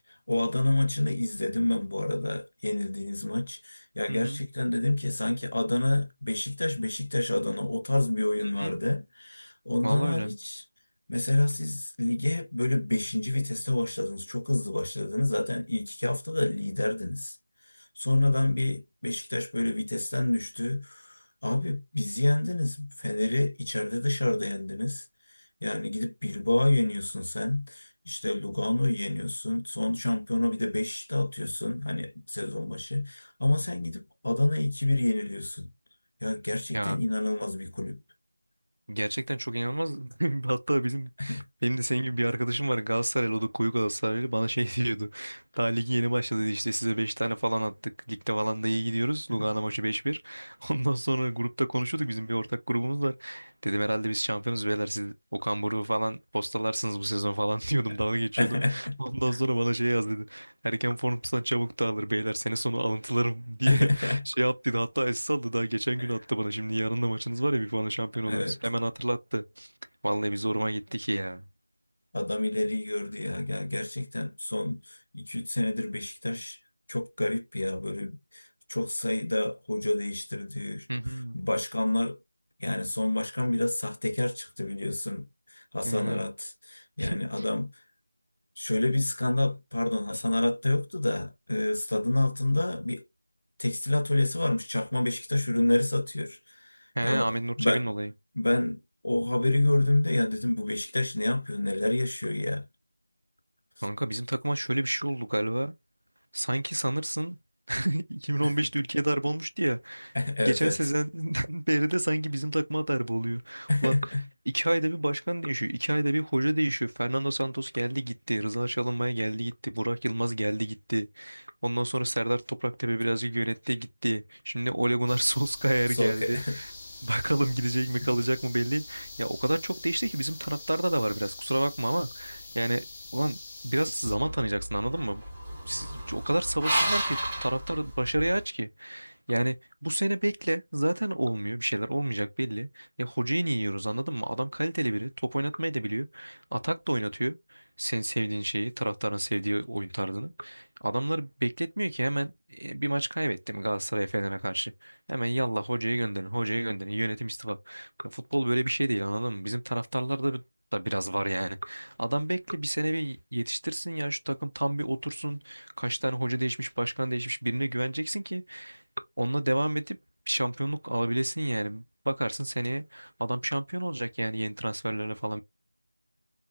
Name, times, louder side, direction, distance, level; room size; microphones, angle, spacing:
voice 1, 0.3-10.6 11.1-17.4 18.0-21.1 21.4-25.0 25.6-35.7 36.2-38.0 41.2-41.4 58.4-59.0 63.7-64.2 68.3-68.6 72.1-76.6 76.9-80.9 81.3-82.2 82.6-85.3 85.7-87.7 88.6-93.0 93.6-96.4 97.0-97.8 98.4-98.8 99.0-102.7 108.4-108.5 110.2-110.8 113.7-114.3 125.9-126.6, left 2 dB, 60° left, 0.6 m, -28 dB
voice 2, 4.1-4.4 8.4-8.8 9.8-10.3 36.7-37.0 38.9-69.7 70.0-71.4 80.9-81.3 85.8-86.2 87.0-87.4 97.0-98.1 103.8-105.7 106.3-107.4 107.7-110.1 110.4-114.0 114.5-126.7 127.0-132.8 133.1-133.4 133.6-135.2 135.7-139.6 139.8-160.4 160.7-168.8 169.2-170.0 170.3-175.4, right 1 dB, 80° right, 0.4 m, -29 dB
sound 1, 125.1-134.2, left 3 dB, 15° left, 0.5 m, -45 dB
sliding gate, 134.1-138.4, right 1 dB, 10° right, 0.8 m, -32 dB
3.8 x 2.2 x 2.5 m
figure-of-eight pair, 170°, 0 cm